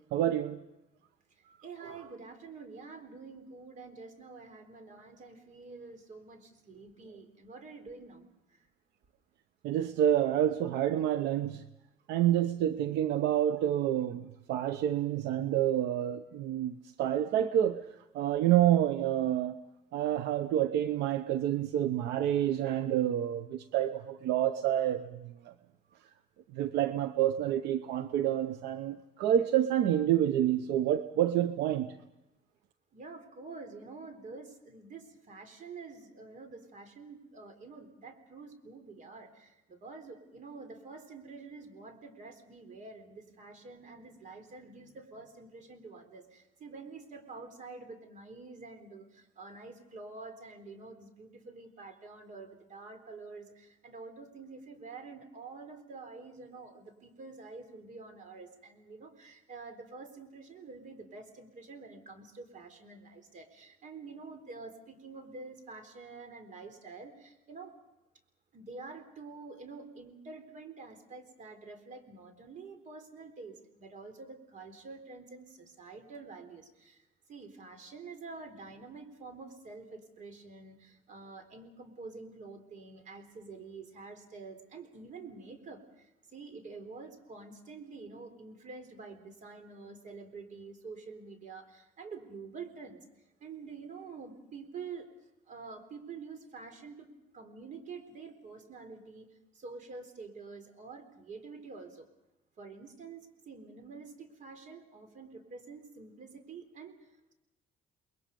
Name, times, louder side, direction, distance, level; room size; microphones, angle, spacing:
voice 1, 0.1-0.6 1.8-1.9 9.6-11.6 12.1-17.8 18.1-19.6 19.9-25.3 26.5-31.9, right 11 dB, 85° right, 0.9 m, -28 dB
voice 2, 1.6-8.7 32.9-67.7 68.5-93.0 93.4-95.1 95.5-99.3 99.5-102.1 102.6-107.3, right 4 dB, 50° right, 4.0 m, -48 dB
29.5 x 21.5 x 5.3 m
cardioid pair, 110°, 17 cm